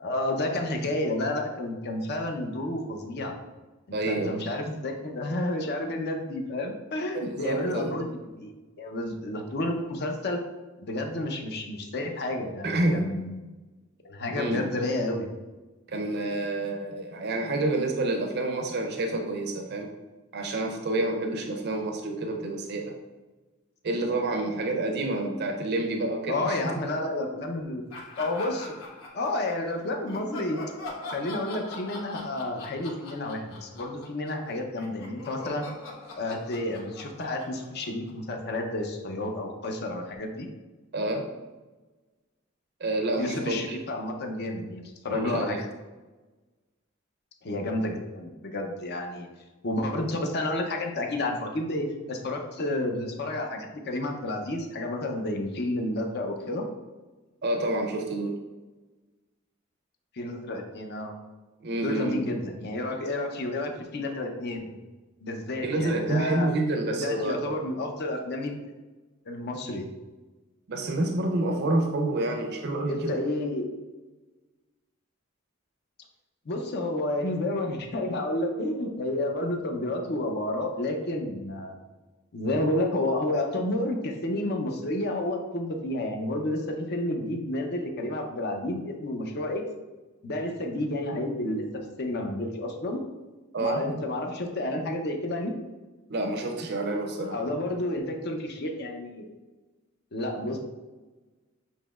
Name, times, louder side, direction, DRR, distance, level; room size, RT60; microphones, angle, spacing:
voice 1, 0.0-3.4 3.9-8.1 8.4-10.4 10.8-13.4 14.0-15.3 26.3-27.8 28.2-28.8 29.1-30.6 31.1-35.7 36.2-40.5 43.2-45.7 47.4-49.3 49.6-56.6 60.1-61.1 61.8-64.8 65.2-66.5 66.9-68.7 69.3-69.9 72.9-73.7 76.5-81.7 82.3-89.6 90.2-91.6 92.0-93.0 93.6-95.5 97.3-99.3 100.1-100.6, left 1 dB, 50° left, 3 dB, 0.6 m, -30 dB
voice 2, 3.9-4.5 7.1-7.9 12.6-13.1 14.3-14.7 15.9-19.9 20.3-22.9 23.8-26.6 40.9-41.3 42.8-43.8 45.1-45.6 57.4-58.3 61.6-62.3 65.6-67.6 70.7-73.2 93.5-93.8 96.1-97.4, right 2 dB, 50° right, 3 dB, 0.5 m, -28 dB
Laughter, 27.9-29.6 30.1-34.5 34.7-38.3, left 2 dB, 90° left, 1.1 m, -42 dB
7.1 x 3.0 x 2.3 m, 1.2 s
head